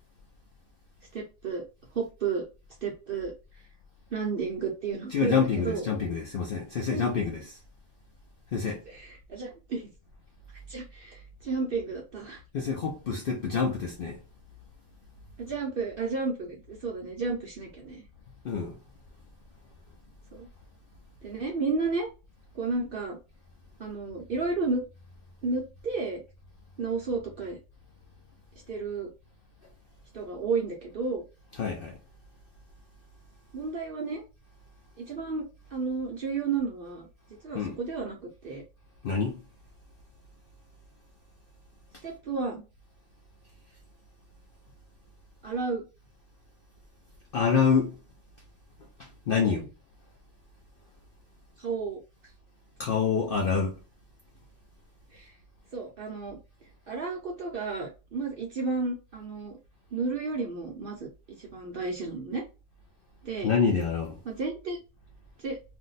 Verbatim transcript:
ステップ、ホップ、ステップ、ランディングっていうの。違う、ジャンピングです。ジャンピングです。すいません。先生、ジャンピングです。先生。ジャンピング。ジャンピングだった。先生、ホップ、ステップ、ジャンプですね。ジャンプ、あ、ジャンプ、そうだね。ジャンプしなきゃね。うん。そう。でね、みんなね、こうなんか、あの、いろいろ塗って直そうとかしてる人が多いんだけど、はいはい。問題はね、一番あの重要なのは実はそこではなくて、うん、何？ステップは洗う。洗う。何を？顔を。顔を洗う。そう、あの洗うことがまず一番あの塗るよりもまず一番大事なのね。で、何で洗うの？前提ぜ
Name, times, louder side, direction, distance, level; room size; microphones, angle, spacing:
voice 1, 1.1-1.6 1.9-2.5 2.8-3.3 4.1-5.8 6.9-7.0 8.9-9.9 10.7-12.4 15.4-18.0 20.3-20.5 21.2-22.1 22.5-23.2 23.8-24.8 25.4-26.2 26.8-27.6 28.7-29.1 30.1-31.2 33.5-34.2 35.0-35.4 35.7-37.1 37.4-38.2 38.4-38.6 42.0-42.6 45.4-45.8 49.4-49.6 51.6-52.0 55.1-55.3 55.7-56.4 56.9-59.6 59.9-61.1 61.4-62.4 63.2-63.5 64.2-64.8 65.4-65.6, right 4 dB, 60° right, 0.6 m, -32 dB
voice 2, 5.1-7.6 8.5-8.8 12.5-14.2 18.4-18.8 31.6-32.0 37.5-37.8 39.0-39.4 47.3-48.0 49.0-49.7 52.8-53.7 63.4-64.2, left 6 dB, 65° left, 0.5 m, -27 dB
2.6 x 2.1 x 3.8 m
omnidirectional pair, 1.5 m